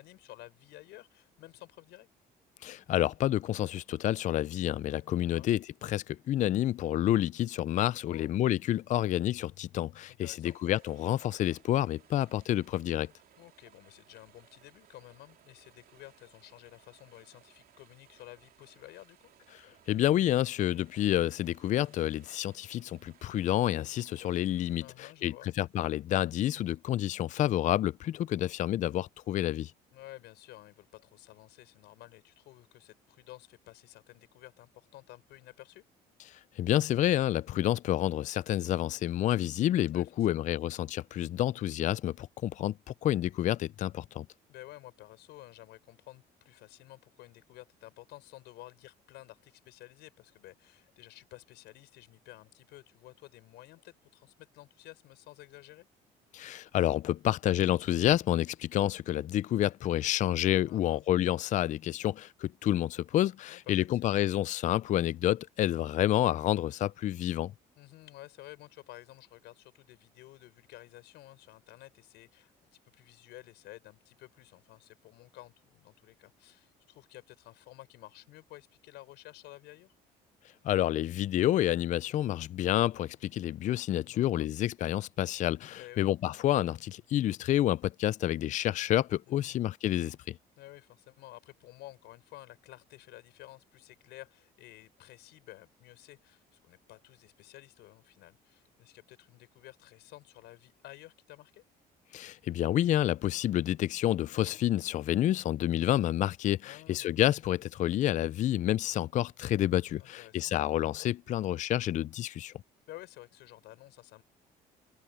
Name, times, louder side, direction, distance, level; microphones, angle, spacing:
voice 1, 0.0-2.1 5.2-5.5 8.0-8.3 10.1-10.6 13.4-19.3 24.8-25.5 29.9-35.8 39.9-40.4 44.5-55.9 60.7-61.1 63.5-64.0 67.8-79.9 84.1-84.5 85.7-86.1 89.3-89.6 90.6-101.6 106.6-107.2 110.0-110.5 112.9-114.2, left 17 dB, 85° left, 5.7 m, -52 dB
voice 2, 2.6-13.1 19.9-29.7 36.3-44.3 56.3-67.5 80.6-90.4 102.1-112.5, left 13 dB, 45° left, 0.4 m, -29 dB
sound 1, 10.4-24.8, right 11 dB, 60° right, 3.2 m, -63 dB
cardioid pair, 110°, 17 cm